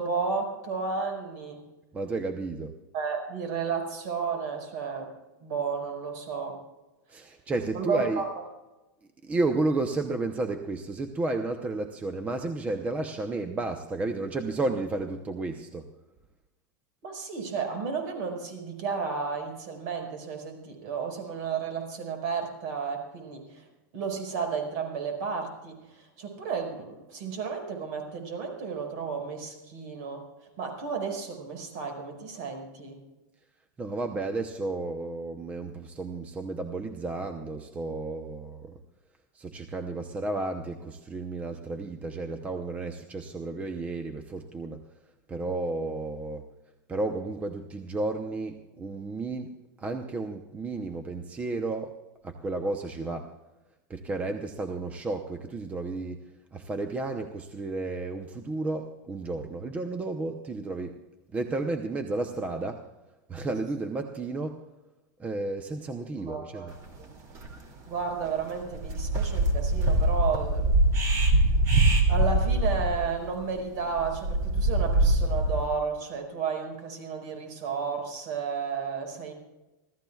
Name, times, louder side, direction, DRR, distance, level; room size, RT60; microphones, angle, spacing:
voice 1, 0.0-1.6 2.9-5.1 5.4-6.6 7.7-8.3 17.0-23.7 23.9-30.3 30.6-33.0 66.3-67.1 67.9-70.7 72.1-79.3, right 5 dB, 55° right, 4 dB, 5.2 m, -32 dB
voice 2, 1.9-2.7 7.1-8.2 9.2-15.9 33.8-38.8 39.3-44.8 45.3-46.4 46.9-49.5 49.8-51.9 52.2-53.3 53.9-61.0 61.3-62.8 63.3-64.6 65.2-66.7, right 2 dB, 15° right, 6 dB, 0.8 m, -32 dB
sound 1, 66.9-67.0 67.3-67.5 68.0-68.3 68.6-75.7, right 1 dB, 35° right, 2.4 m, -23 dB
26.5 x 15.5 x 2.4 m, 1.0 s
supercardioid pair, 155°, 11 cm